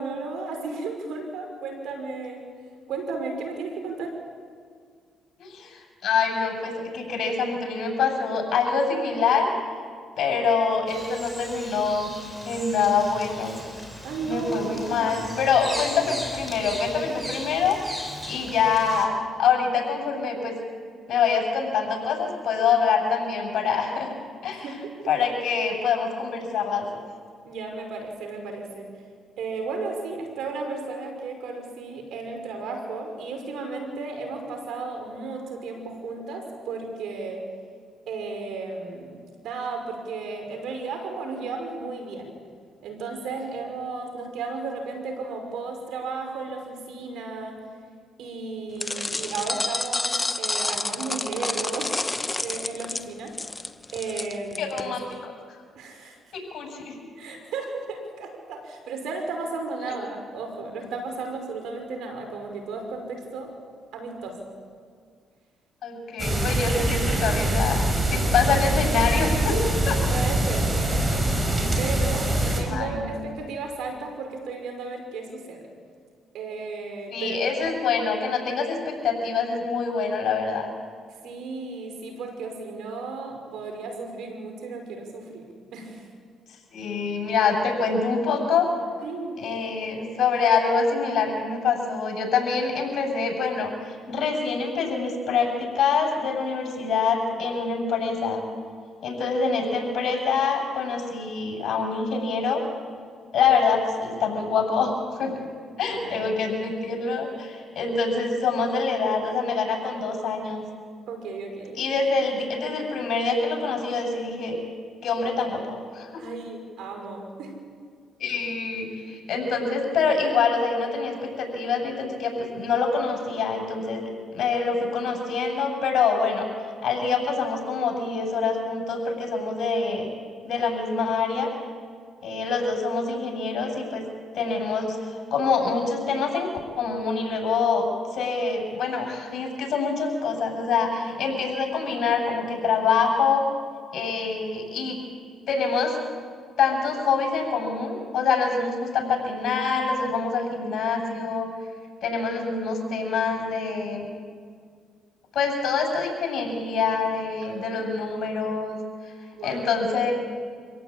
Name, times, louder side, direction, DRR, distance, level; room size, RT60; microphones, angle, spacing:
voice 1, 0.0-2.4 2.9-4.2 14.0-15.2 24.5-24.9 27.4-28.9 29.4-37.5 38.1-42.4 42.8-47.6 48.2-52.0 52.4-53.4 53.9-55.0 55.8-56.2 57.2-63.5 63.9-64.4 70.1-71.2 71.8-75.7 76.3-77.4 77.7-77.8 81.2-85.5 85.7-86.0 89.0-89.4 105.9-106.3 107.7-107.8 111.1-111.8 116.2-117.6 157.4-157.9 159.3-159.9, right 4 dB, 75° right, 4 dB, 5.5 m, -34 dB
voice 2, 5.4-9.5 10.2-12.2 12.4-13.6 14.2-20.6 21.1-24.1 24.4-24.7 25.1-26.9 54.6-55.3 56.3-56.9 65.8-69.5 69.9-70.0 72.7-73.2 77.1-80.7 86.7-88.7 89.4-98.4 99.0-102.6 103.3-104.9 105.2-105.3 105.8-110.6 111.7-114.6 115.0-116.1 118.2-124.1 124.3-126.5 126.8-130.1 130.4-131.5 132.2-134.0 134.3-136.5 136.8-137.8 138.1-143.4 143.9-145.0 145.5-145.9 146.6-151.5 152.0-154.1 155.3-158.8 159.4-160.1, left 5 dB, 65° left, 2 dB, 7.4 m, -25 dB
Bird vocalization bird call bird song, 10.9-19.1, equal, 5° right, 6.2 m, -37 dB
sound 1, 48.8-54.8, left 2 dB, 20° left, 1.1 m, -29 dB
sound 2, 66.2-72.6, right 1 dB, 25° right, 6.2 m, -24 dB
27.0 x 17.0 x 8.8 m, 2.1 s
supercardioid pair, 75°, 0 cm